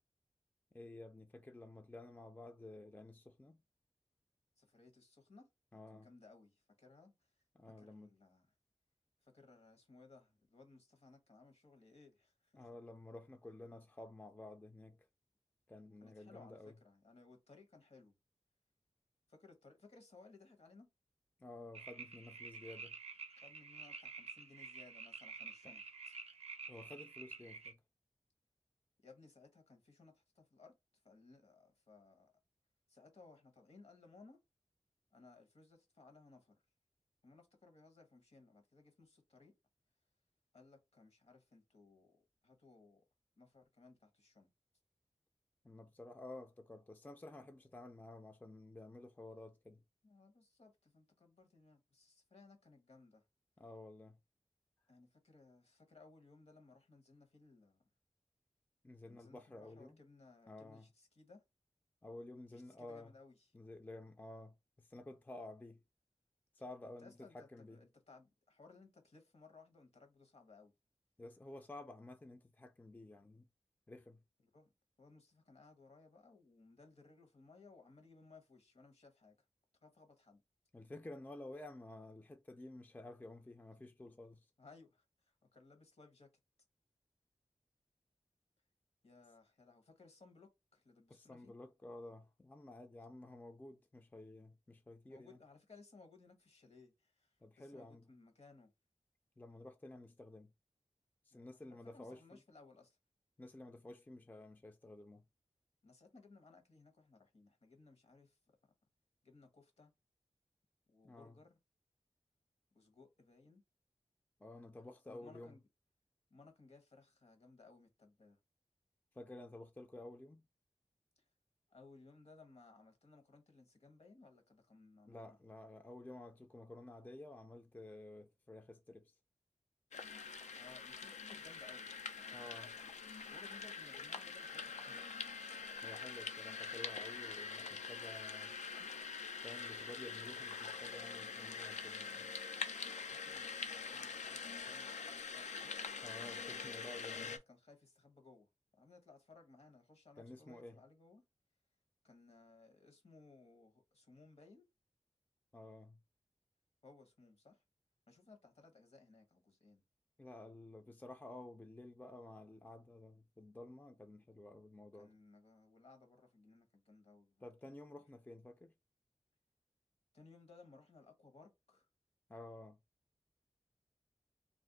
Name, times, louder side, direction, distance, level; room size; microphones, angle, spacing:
voice 1, 0.7-3.6 5.7-6.1 7.5-8.1 12.6-15.0 15.7-16.7 21.4-23.0 26.7-27.8 45.6-49.8 53.6-54.2 58.8-60.0 60.5-60.8 62.0-63.1 63.5-65.8 66.5-67.8 71.2-73.5 73.9-74.2 80.7-84.5 91.1-95.4 97.4-98.1 99.4-100.5 101.3-102.4 103.4-105.2 111.0-111.4 114.4-115.6 119.1-120.5 125.1-129.2 132.3-132.7 135.8-138.5 139.4-142.3 146.0-147.3 150.2-150.8 155.5-156.0 160.2-165.1 167.4-168.7 172.3-172.8, left 2 dB, 15° left, 0.4 m, -52 dB
voice 2, 4.6-5.5 5.7-7.4 7.8-8.5 9.2-12.7 16.0-18.1 19.3-20.9 23.4-26.1 29.0-30.7 31.0-32.3 32.9-34.4 35.1-36.5 37.2-39.5 40.5-43.0 43.4-44.5 50.0-53.2 54.9-57.8 59.0-61.4 62.5-63.5 67.0-70.7 74.4-74.7 75.0-79.4 79.8-80.4 84.6-86.3 89.0-91.5 95.1-98.7 101.3-103.0 105.8-108.4 109.2-109.9 110.9-111.5 112.7-113.6 115.1-115.6 116.3-118.4 121.2-121.3 121.7-125.4 130.6-132.9 133.3-135.1 143.1-145.7 146.9-148.5 148.8-151.2 152.0-154.7 156.8-157.6 158.1-159.8 164.9-167.5 170.1-171.9, left 3 dB, 60° left, 1.0 m, -62 dB
sound 1, 21.7-27.7, right 4 dB, 60° right, 0.5 m, -50 dB
sound 2, 129.9-147.4, left 5 dB, 85° left, 0.4 m, -45 dB
2.5 x 2.1 x 3.8 m
cardioid pair, 40°, 12 cm